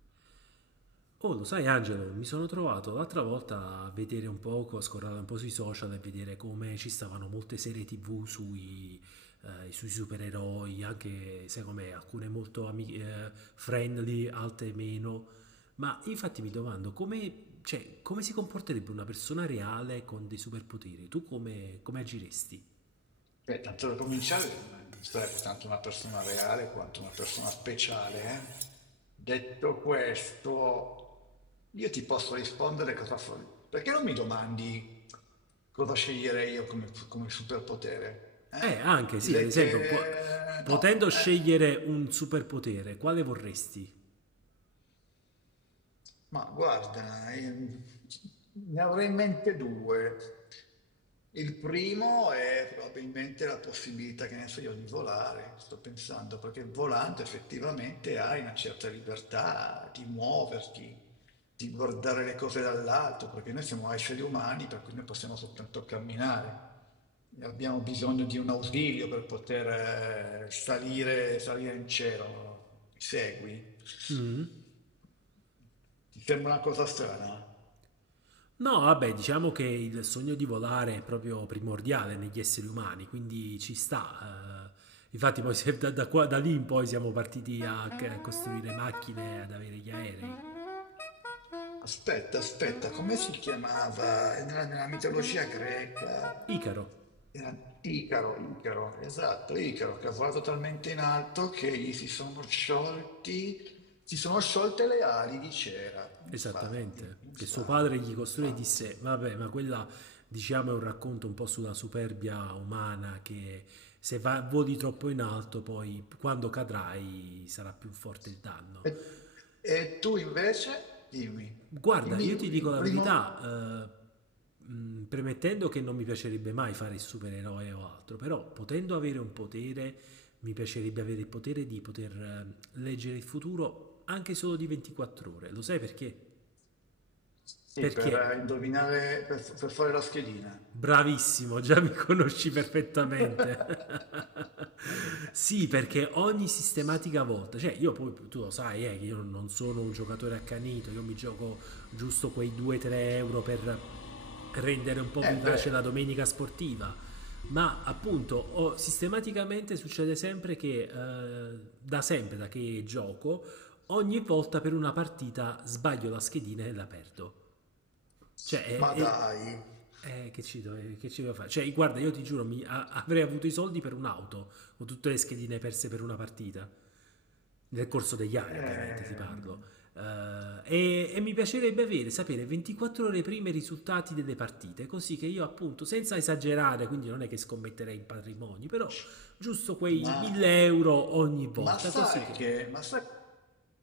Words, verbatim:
Oh, lo sai Angelo, mi sono trovato l'altra volta a vedere un poco, a scorrere un po' sui social e vedere come ci stavano molte serie T V sui, eh, sui supereroi, anche secondo me alcune molto ami- eh, friendly, altre meno. Ma infatti mi domando come, cioè, come si comporterebbe una persona reale con dei superpoteri? Tu come, come agiresti? Beh, tanto per cominciare, non sarebbe tanto una persona reale quanto una persona speciale. eh. Detto questo, io ti posso rispondere cosa fa. Perché non mi domandi cosa sceglierei io come, come superpotere? Eh, Eh? anche sì, ad esempio, po- Perché no, potendo eh. scegliere un superpotere, quale vorresti? Ma guarda, ehm, ne avrei in mente due. Il primo è probabilmente la possibilità, che ne so io, di volare, sto pensando, perché volando effettivamente hai una certa libertà di muoverti, di guardare le cose dall'alto, perché noi siamo esseri umani, per cui noi possiamo soltanto camminare. E abbiamo bisogno di un ausilio per poter eh, salire, salire in cielo. Mi segui? Mm? Ti sembra una cosa strana? No, vabbè, diciamo che il sogno di volare è proprio primordiale negli esseri umani, quindi ci sta. eh. Infatti poi se- da, da qua- da lì in poi siamo partiti a, a costruire macchine, ad avere gli aerei. Aspetta, aspetta, come si chiamava? Nella, nella mitologia greca Icaro. era Icaro, Icaro, esatto, Icaro, che ha volato talmente in alto che gli si sono sciolti, si sono sciolte le ali di cera. Infatti, Esattamente, che suo padre infatti, gli costruì e infatti. disse, vabbè, ma quella diciamo è un racconto un po' sulla superbia umana che se va- voli troppo in alto poi quando cadrai sarà più forte il danno. E, e tu invece, dimmi, Guarda, dimmi io ti dico il la primo. verità, eh, mh, premettendo che non mi piacerebbe mai fare il supereroe o altro, però potendo avere un potere, mi piacerebbe avere il potere di poter eh, leggere il futuro anche solo di ventiquattro ore. Lo sai perché? Sì, per Perché? eh, indovinare, per, per fare la schedina. Bravissimo, già mi conosci perfettamente. Sì, perché ogni sistematica volta, cioè io poi tu lo sai, eh, che io non sono un giocatore accanito, io mi gioco giusto quei due tre euro per rendere un po' Eh vivace beh, la domenica sportiva, ma appunto ho- sistematicamente succede sempre che eh, da sempre, da che gioco, ogni volta per una partita sbaglio la schedina e la perdo. Cioè, è, ma è- dai. eh, che ci, do- che ci devo fare? Cioè, guarda, io ti giuro, mi- a- avrei avuto i soldi per un'auto o tutte le schedine perse per una partita. Nel corso degli anni, ovviamente, ti Eh, parlo. Eh, e, e mi piacerebbe avere, sapere ventiquattro ore prima i risultati delle partite, così che io, appunto, senza esagerare, quindi non è che scommetterei in patrimoni, però giusto quei ma, mille euro ogni ma volta, così sai che... che, ma sai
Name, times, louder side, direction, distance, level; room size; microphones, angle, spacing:
voice 1, 1.2-15.3 15.8-22.6 38.6-40.0 40.7-43.9 74.1-74.5 78.6-90.3 96.5-96.9 106.3-118.8 121.7-123.9 124.6-133.8 134.1-136.2 137.8-138.2 140.7-143.6 143.9-153.9 154.5-167.3 168.5-169.1 170.0-176.7 177.7-179.6 180.0-192.2, right 4 dB, 55° right, 0.8 m, -33 dB
voice 2, 23.5-28.5 29.3-30.9 31.7-34.8 35.7-38.2 38.5-38.7 39.2-40.9 41.1-41.3 46.3-47.8 48.6-50.6 51.3-61.0 61.6-66.5 67.3-72.6 73.0-74.2 76.1-77.4 91.8-96.5 97.3-97.6 97.8-103.5 104.1-107.8 108.4-108.6 118.2-118.3 118.8-118.9 119.6-120.8 121.1-121.6 122.1-123.1 137.8-140.6 143.2-143.3 155.2-155.7 168.4-169.6 169.9-170.1 178.5-179.6 188.9-189.0 189.9-190.3 191.6-193.0, left 3 dB, 55° left, 1.9 m, -33 dB
Cutlery silverware, 24.0-24.5 24.9-25.4 26.0-26.5 27.0-27.6 27.9-28.7, right 4 dB, 10° right, 1.3 m, -41 dB
Wind instrument woodwind instrument, 87.6-89.5 89.9-91.8 92.4-94.3 94.9-96.8, left 1 dB, 10° left, 1.2 m, -42 dB
sound 1, 149.6-159.1, left 1 dB, 75° left, 2.2 m, -47 dB
27.0 x 21.0 x 8.9 m
head